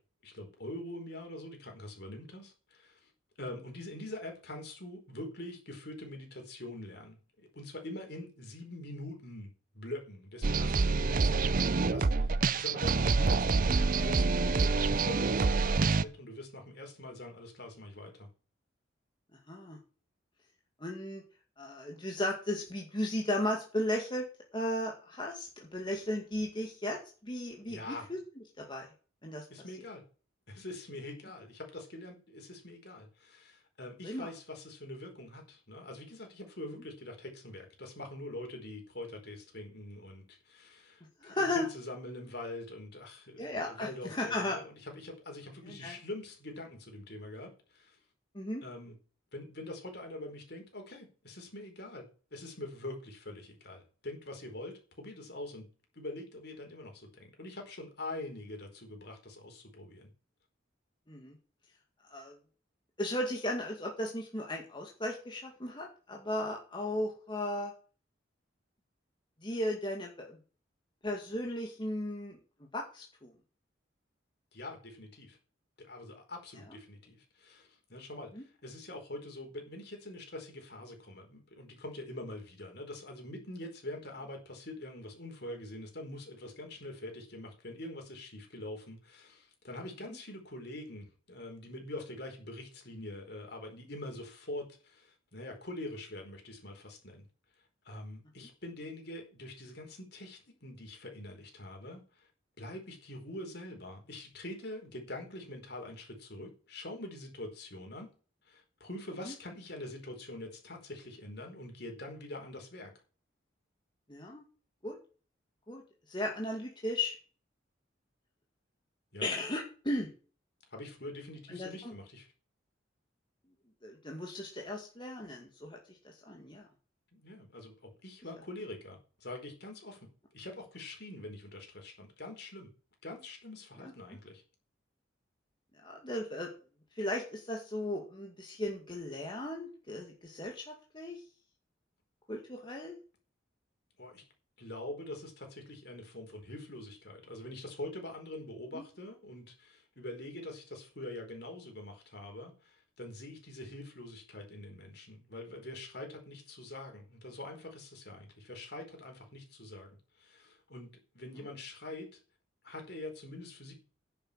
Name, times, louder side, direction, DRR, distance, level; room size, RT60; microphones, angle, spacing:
voice 1, 0.2-3.1 3.4-18.3 27.7-28.1 29.5-30.0 30.5-48.0 48.6-49.0 49.3-55.7 55.9-60.1 74.5-75.4 75.8-97.2 97.8-102.3 102.6-108.1 108.4-112.9 119.1-119.4 120.7-122.3 127.1-132.7 133.0-134.4 144.0-144.2 144.6-162.2 162.6-163.7, left 1 dB, 60° left, 3 dB, 4.6 m, -44 dB
sound 1, 10.4-16.0, right 4 dB, 45° right, 0.6 m, -27 dB
voice 2, 19.5-19.8 20.8-21.2 21.6-24.3 24.5-28.2 28.6-28.9 29.2-29.5 34.0-34.3 41.2-41.7 43.4-44.6 45.7-45.9 48.3-48.6 61.1-61.4 62.1-62.4 63.0-67.7 69.4-70.4 71.0-72.4 72.7-73.3 76.7-76.8 78.3-78.4 109.2-109.3 114.1-114.4 114.8-115.0 115.7-115.8 116.1-117.2 119.2-120.1 121.5-121.9 123.8-125.8 126.0-126.7 133.8-134.2 135.8-136.5 137.0-141.2 142.3-143.0 148.7-148.9, left 1 dB, 25° left, 0 dB, 2.1 m, -36 dB
11.0 x 7.2 x 6.4 m, 0.38 s
head